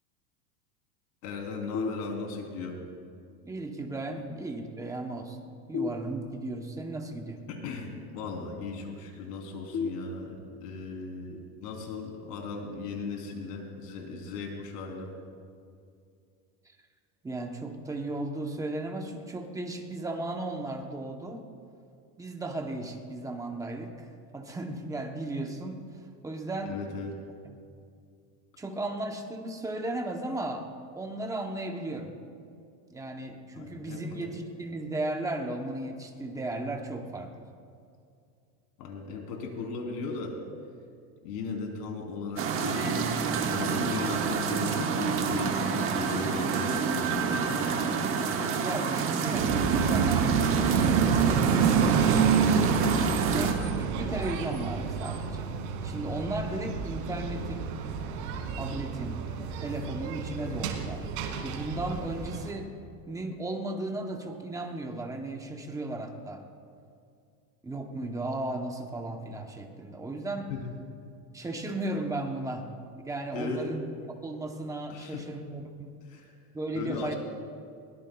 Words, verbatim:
Erdem ne haber abi, nasıl gidiyor? İyilik İbrahim. İyi gidiyor ya, ne olsun. Yuvarlanıp gidiyoruz. Senin nasıl gidiyor? Vallahi iyi, çok şükür. Nasıl olsun ya? Ee, nasıl aran yeni nesille, Z, Z kuşağıyla? Yani çok da iyi olduğu söylenemez. Çünkü çok değişik bir zamana onlar doğdu. Biz daha değişik bir zamandaydık. Zaten yani biliyorsun. O yüzden Evet, evet. çok anlaştığımız söylenemez ama onları anlayabiliyorum. Yani çünkü bizim Empati. yetiştiğimiz değerlerle onların yetiştiği değerler çok farklı. Aynen, empati kurulabiliyor da yine de tam olarak gerçek dünyadaki insanlarla birlikte olabilmek zor ya. Ya kesinlikle ama bir televizyon vardı sadece. Şimdi onlar direkt internetin, tabletin, telefonun içine doğdular. Ve bundan öncesinin olmadığına da çok inanmıyorlar. Hani şaşırıyorlar hatta. Yok muydu? Aa nasıl falan filan şeklinde. O yüzden şaşırmıyorum ben buna. Yani Evet, onların olmasına şaşırmıyorum. Böyle bir böyle hayal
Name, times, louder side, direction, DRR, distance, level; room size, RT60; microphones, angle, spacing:
voice 1, 1.2-2.8 7.5-15.2 26.6-27.2 33.5-34.2 38.8-40.4 41.2-47.8 70.5-70.7 71.4-71.5 73.3-73.8 74.9-75.3 76.0-76.3 76.7-77.2, left 4 dB, 85° left, 1 dB, 3.4 m, -37 dB
sound 1, 1.7-2.7 5.7-6.7 9.7-10.7, left 4 dB, 25° left, 0.4 m, -35 dB
voice 2, 3.4-5.4 5.7-7.4 16.7-16.8 17.2-21.4 22.2-24.1 24.3-25.8 26.2-26.8 27.4-27.6 28.6-30.7 31.0-32.1 32.9-37.5 48.5-51.3 51.9-52.3 52.6-55.5 55.8-57.7 58.5-59.3 59.6-61.1 61.4-62.7 63.1-66.4 67.6-70.5 71.3-72.7 73.0-75.9 76.5-77.1, right 2 dB, 5° right, 3 dB, 0.8 m, -35 dB
sound 2, 42.4-53.5, right 6 dB, 30° right, 1.1 m, -28 dB
sound 3, 49.3-62.5, right 6 dB, 70° right, 2.3 m, -28 dB
22.5 x 18.0 x 2.3 m, 2.3 s
supercardioid pair, 155°, 47 cm